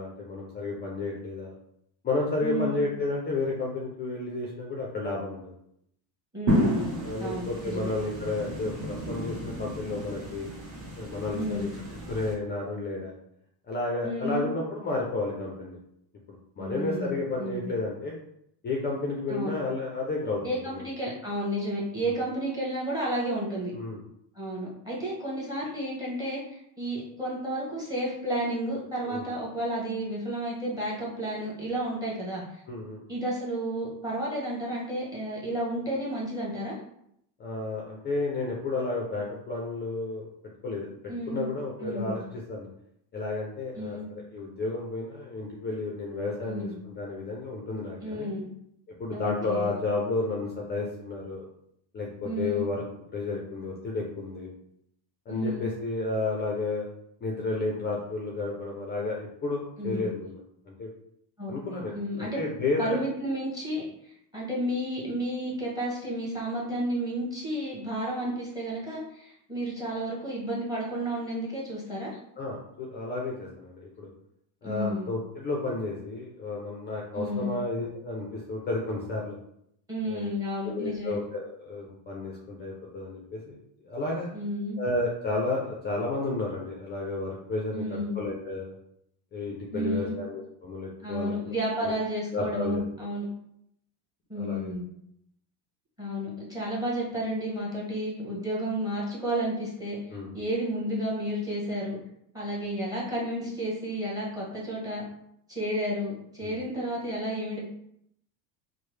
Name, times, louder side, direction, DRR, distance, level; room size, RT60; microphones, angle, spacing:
voice 1, 0.0-1.5 2.0-5.5 7.0-10.5 11.0-11.7 12.1-13.1 13.7-15.8 16.3-18.2 18.6-20.8 22.0-22.2 23.7-24.0 29.1-29.3 32.7-33.0 37.4-40.3 40.6-40.9 41.3-42.7 43.1-48.3 49.0-51.5 51.9-52.8 53.1-54.5 55.3-56.9 57.2-60.4 60.7-60.9 61.5-63.0 72.4-74.1 74.6-79.4 80.1-80.3 80.6-83.6 83.8-84.3 84.8-88.8 89.3-91.3 91.8-91.9 92.3-92.8 94.4-94.7 100.1-100.3 106.4-106.6, left 3 dB, 25° left, -2 dB, 0.3 m, -32 dB
voice 2, 2.4-2.8 6.3-7.9 11.3-11.7 14.0-14.5 16.6-17.7 19.3-19.6 20.4-23.7 24.3-32.6 33.1-36.8 41.1-41.5 41.8-42.2 43.7-44.1 46.4-46.8 48.0-48.5 49.1-49.8 52.2-52.7 55.3-55.7 59.8-60.2 61.4-62.4 62.8-72.2 74.6-75.1 77.1-77.6 79.9-81.2 84.3-84.8 87.7-88.2 89.7-90.2 91.0-93.3 94.3-94.9 96.0-100.0 100.3-102.0 102.3-105.0 105.5-107.6, equal, 10° right, -4 dB, 0.9 m, -32 dB
sound 1, 6.5-12.3, right 1 dB, 35° right, 1.3 m, -32 dB
4.5 x 2.0 x 3.1 m, 0.75 s
cardioid pair, 160°, 45 cm